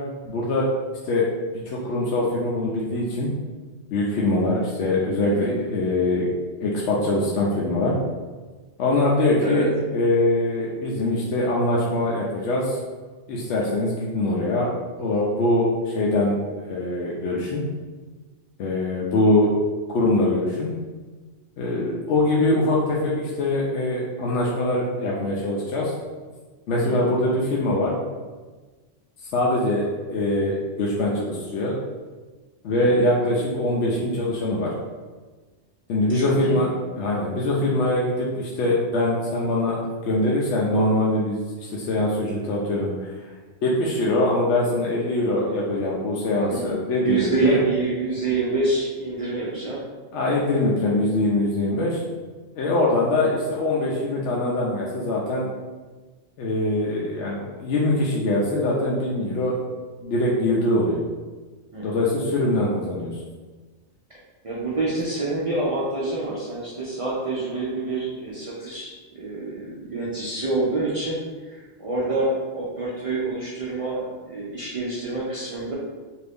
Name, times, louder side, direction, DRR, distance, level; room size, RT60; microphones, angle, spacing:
voice 1, 0.2-0.7 1.1-1.3 1.7-3.3 3.9-6.3 6.6-7.9 8.8-12.8 13.3-14.7 15.0-16.4 16.7-17.6 18.6-19.5 19.9-20.7 21.6-25.9 26.7-27.9 29.3-29.8 30.1-31.8 32.6-34.7 35.9-36.7 37.0-43.1 43.6-47.6 50.1-52.0 52.6-55.5 56.4-59.6 60.0-61.0 61.8-63.2, left 2 dB, 80° left, -4 dB, 0.9 m, -23 dB
voice 2, 5.2-5.5 9.4-9.7 26.8-27.2 32.7-33.1 36.1-36.6 46.5-46.8 47.0-49.8 61.7-62.0 64.4-75.7, right 3 dB, 50° right, -6 dB, 0.4 m, -27 dB
2.7 x 2.5 x 3.4 m, 1.3 s
omnidirectional pair, 1.1 m